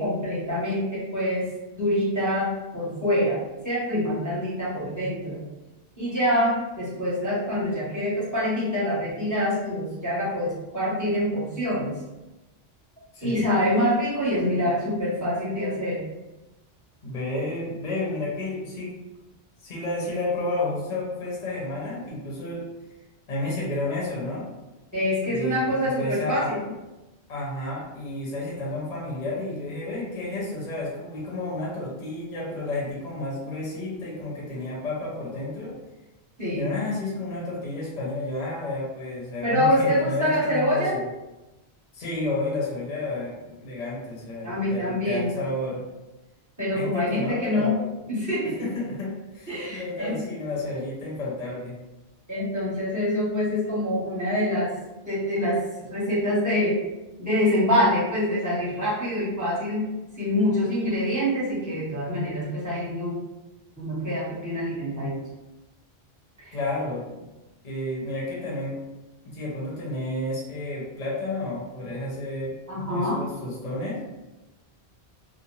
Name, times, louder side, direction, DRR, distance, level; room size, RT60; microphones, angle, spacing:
voice 1, 0.0-3.4 3.6-5.4 6.0-11.9 13.2-16.0 24.9-26.6 36.4-36.7 39.4-41.0 44.4-45.3 46.6-47.8 48.1-48.6 49.5-50.2 52.3-54.7 55.1-55.6 55.9-56.8 57.2-63.2 63.8-65.2 66.4-66.6 72.7-73.2, left 1 dB, 20° right, -9 dB, 1.0 m, -25 dB
voice 2, 13.1-13.5 17.0-18.9 19.6-22.6 23.3-24.4 25.2-26.5 27.3-35.7 36.5-41.1 41.9-45.8 46.7-47.8 48.6-51.8 66.5-67.3 67.6-68.8 69.2-72.5 72.9-74.0, left 2 dB, 45° left, -5 dB, 0.9 m, -31 dB
2.6 x 2.0 x 3.0 m, 1.0 s
omnidirectional pair, 1.1 m